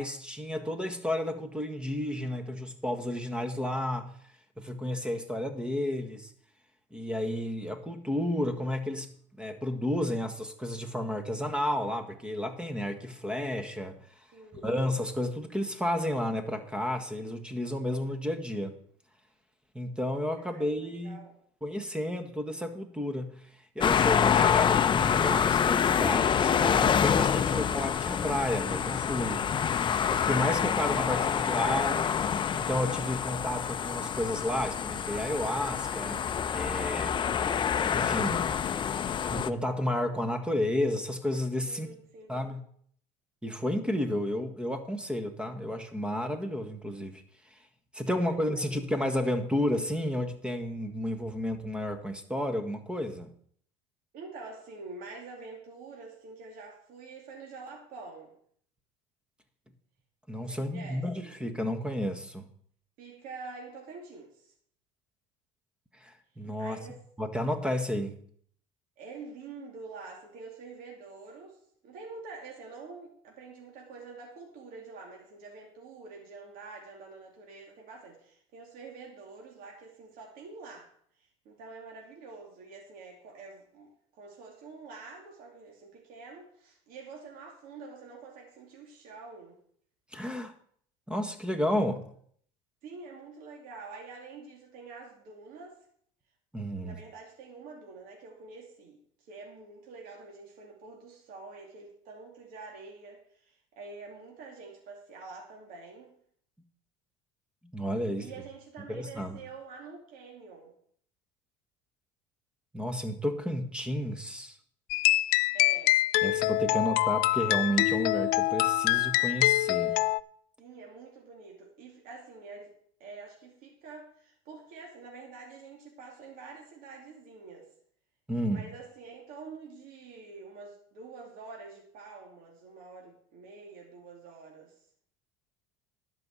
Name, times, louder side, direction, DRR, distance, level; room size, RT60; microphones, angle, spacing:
voice 1, 0.0-4.1 4.6-6.3 6.9-14.0 14.6-18.7 19.7-21.2 21.6-23.3 23.7-29.4 30.1-32.1 32.5-36.2 36.5-37.1 37.9-38.5 39.3-41.9 42.3-42.6 43.4-47.2 47.9-53.3 60.3-62.5 66.0-66.8 67.2-68.2 90.1-90.5 91.1-92.1 96.5-97.0 107.7-108.3 108.9-109.4 112.7-114.6 116.2-120.0 128.3-128.6, left 1 dB, 5° right, 7 dB, 1.6 m, -32 dB
voice 2, 14.3-14.8 20.3-21.4 41.6-42.6 48.1-48.7 54.1-58.3 60.5-61.4 63.0-64.5 66.6-67.0 69.0-89.6 92.8-95.9 96.8-106.1 108.2-110.7 115.5-116.0 120.6-122.7 123.0-127.7 128.5-134.8, right 4 dB, 60° right, 0 dB, 2.6 m, -47 dB
sound 1, 23.8-39.5, left 8 dB, 30° left, 0.7 m, -27 dB
sound 2, 114.9-120.2, left 19 dB, 65° left, 0.4 m, -25 dB
11.5 x 5.6 x 7.6 m, 0.62 s
supercardioid pair, 105°, 16 cm